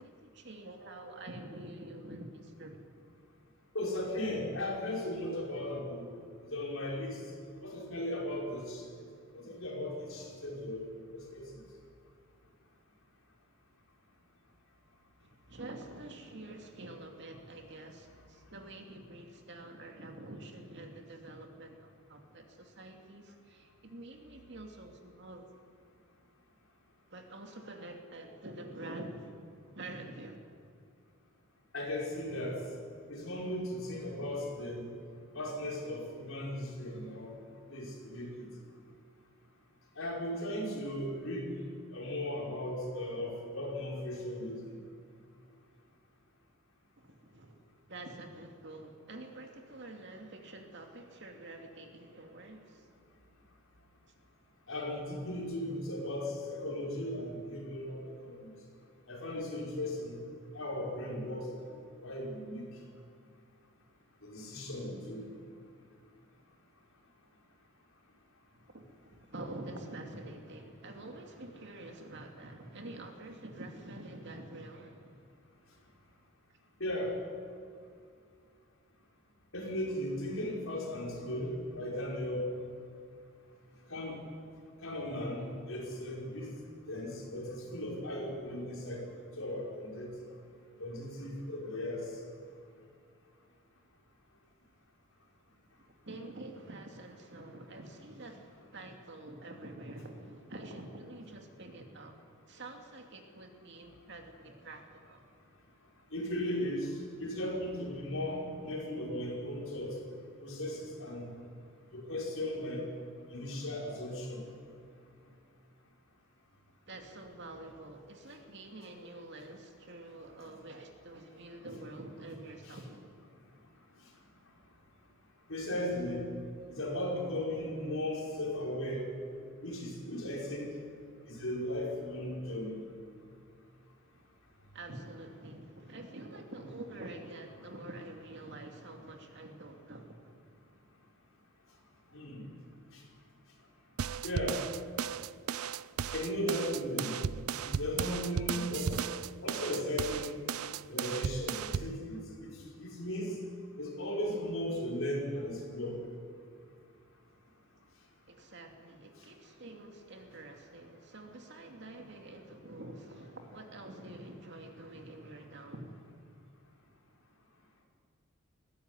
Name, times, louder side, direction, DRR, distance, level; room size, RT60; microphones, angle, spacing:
voice 1, 0.0-2.9 15.2-25.5 27.1-30.4 47.0-47.6 47.9-52.9 68.5-75.0 96.0-102.2 102.5-105.3 116.9-123.1 134.7-140.4 158.3-166.0, right 2 dB, 55° right, 4 dB, 2.5 m, -47 dB
voice 2, 3.7-6.1 6.5-7.2 7.6-8.8 9.3-10.8 11.1-11.5 31.7-32.6 33.1-34.9 35.3-37.3 37.7-38.5 40.0-41.6 41.9-44.8 54.7-58.5 59.1-60.2 60.5-61.5 62.0-62.7 64.2-65.3 76.8-77.1 79.5-82.5 83.9-84.2 84.8-86.5 86.9-89.0 89.4-90.1 90.8-92.1 106.1-106.9 107.2-110.0 110.4-111.3 111.9-112.9 113.3-114.4 125.5-126.3 126.7-129.1 129.6-130.7 131.3-132.8 142.1-142.4 144.2-144.6 146.1-147.1 147.6-149.0 149.4-150.3 150.9-152.5 152.8-153.4 153.8-156.0, left 1 dB, 65° left, -1 dB, 5.3 m, -36 dB
sound 1, 144.0-152.0, right 7 dB, 80° right, 0.5 m, -36 dB
19.5 x 15.5 x 9.9 m, 2.2 s
head